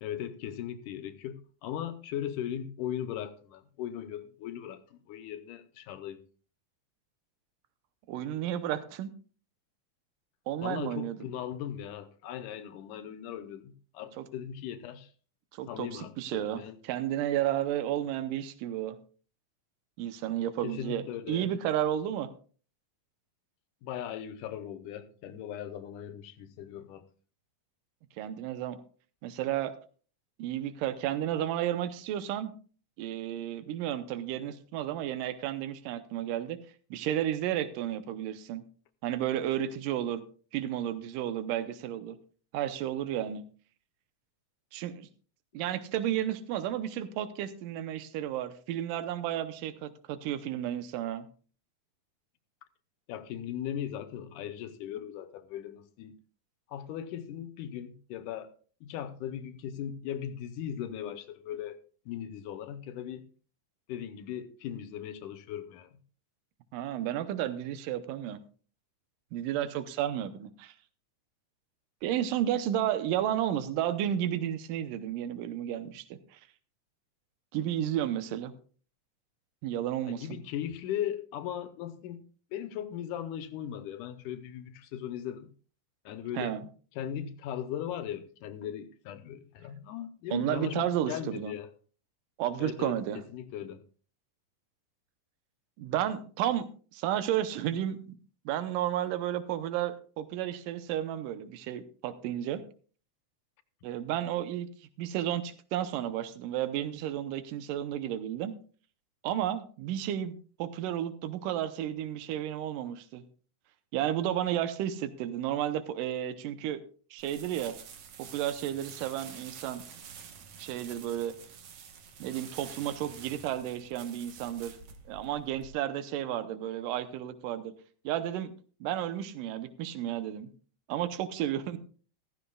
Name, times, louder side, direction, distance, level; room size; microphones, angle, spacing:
voice 1, 0.0-6.2 10.6-15.1 15.7-16.8 20.6-21.5 23.8-27.0 53.1-56.1 56.7-58.5 58.8-61.8 62.1-63.3 63.9-66.0 80.1-82.3 82.5-85.5 86.1-86.6 87.0-91.7 92.6-93.8, left 10 dB, 80° left, 2.3 m, -38 dB
voice 2, 8.1-9.1 10.5-11.2 14.2-14.3 15.5-19.0 20.0-22.3 28.2-28.8 29.2-29.7 30.4-32.5 33.0-36.6 36.9-38.6 39.0-40.2 40.5-42.2 42.5-43.4 44.7-45.1 45.5-51.3 66.7-68.4 69.3-70.7 72.0-76.4 77.5-78.5 79.6-80.3 86.4-86.6 90.3-91.5 92.4-93.2 95.8-98.2 98.5-102.6 103.8-104.7 105.0-108.5 109.2-113.2 113.9-116.8 117.1-117.8 118.2-119.8 120.6-121.4 122.2-124.8 125.1-127.7 128.1-128.5 128.8-130.5 130.9-131.8, right 11 dB, 85° right, 2.4 m, -32 dB
sound 1, 117.2-125.7, right 7 dB, 60° right, 1.8 m, -48 dB
15.0 x 14.0 x 2.3 m
omnidirectional pair, 3.7 m